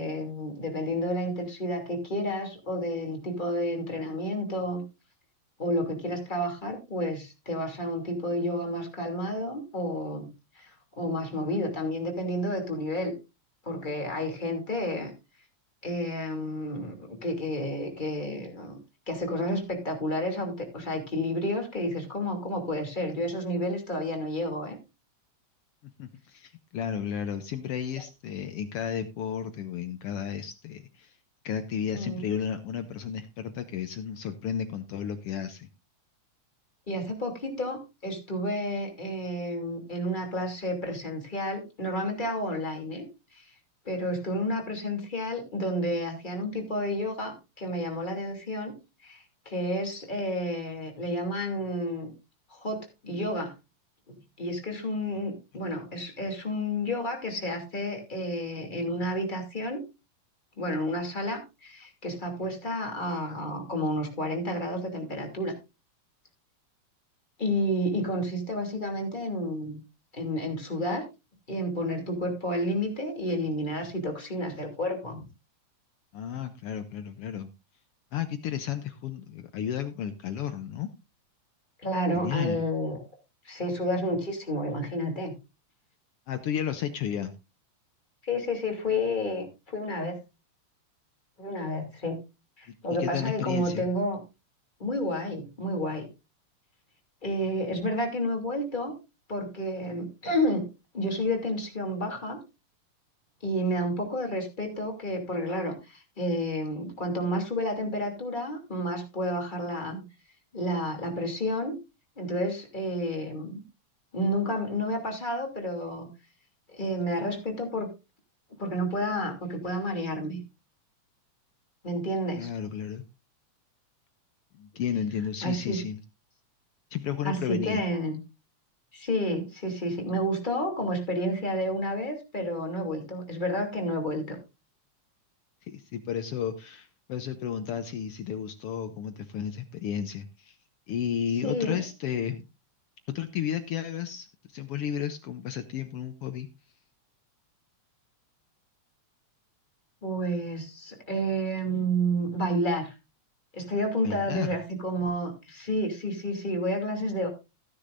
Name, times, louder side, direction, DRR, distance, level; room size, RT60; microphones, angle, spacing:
voice 1, 0.0-4.8 5.6-10.3 10.5-10.7 11.0-13.1 13.6-15.1 15.8-18.8 19.1-24.8 31.9-32.3 36.9-43.0 43.3-43.5 43.8-48.7 49.0-52.1 52.5-53.5 54.1-59.8 60.6-65.6 67.4-69.8 70.1-71.0 71.5-75.3 81.8-83.0 83.4-85.3 88.2-90.1 91.4-92.1 92.6-94.2 94.8-96.1 97.2-98.9 99.3-100.7 100.9-102.4 103.4-110.0 110.5-111.8 112.2-113.6 114.1-116.1 116.7-117.9 118.6-120.4 121.8-122.5 125.4-125.8 127.2-128.2 128.9-134.4 141.4-141.8 150.0-152.9 153.5-157.3, equal, 15° left, 2 dB, 2.7 m, -30 dB
voice 2, 26.0-31.2 31.4-35.7 76.1-77.5 78.1-80.9 82.1-82.6 86.3-87.3 93.0-93.8 122.3-123.0 124.5-126.0 126.9-127.9 135.6-140.6 140.9-142.4 143.1-146.5 154.0-154.6, left 9 dB, 75° left, 9 dB, 1.4 m, -33 dB
15.5 x 9.9 x 2.6 m, 0.27 s
omnidirectional pair, 3.3 m